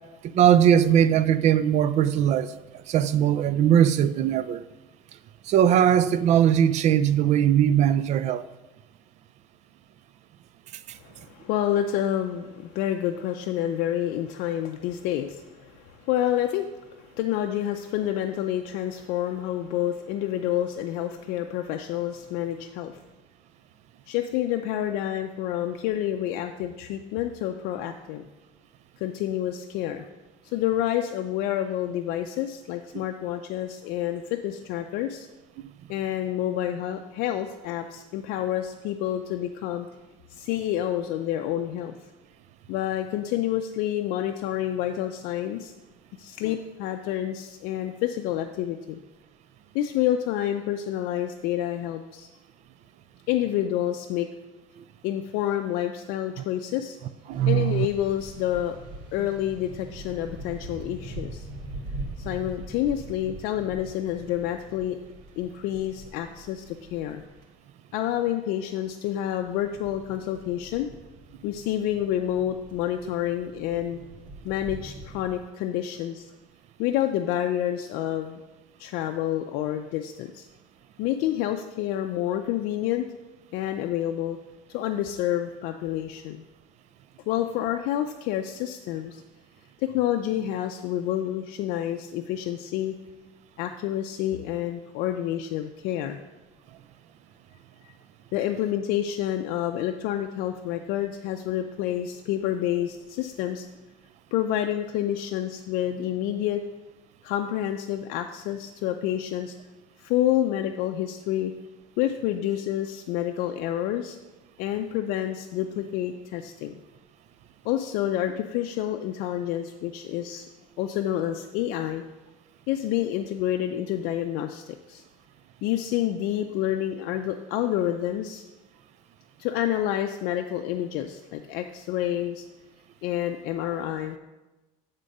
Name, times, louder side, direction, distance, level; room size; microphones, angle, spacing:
voice 1, 0.3-2.5 2.9-4.6 5.5-8.5 10.9-11.0 57.3-57.9, right 9 dB, 50° right, 0.4 m, -20 dB
voice 2, 11.0-16.7 17.1-23.0 24.1-28.3 29.0-30.0 30.4-35.3 35.9-39.9 40.3-41.9 42.7-45.7 46.2-49.0 49.7-52.3 53.3-54.3 55.0-57.0 57.5-58.8 59.1-61.5 62.2-65.0 65.4-67.2 67.9-70.9 71.4-74.0 74.4-76.3 76.8-78.4 78.8-80.5 81.0-83.1 83.5-84.4 84.7-86.4 87.3-89.2 89.8-92.9 93.6-96.2 98.3-103.7 104.3-106.6 107.2-109.6 110.0-111.5 112.0-114.2 114.6-116.7 117.6-120.5 120.8-122.0 122.7-124.6 124.9-125.0 125.6-128.4 129.4-132.4 133.0-134.2, left 12 dB, 70° left, 0.5 m, -28 dB
sound 1, 57.3-67.4 69.2-75.4, right 2 dB, 90° right, 1.5 m, -42 dB
9.1 x 3.7 x 5.3 m
cardioid pair, 120°, 15 cm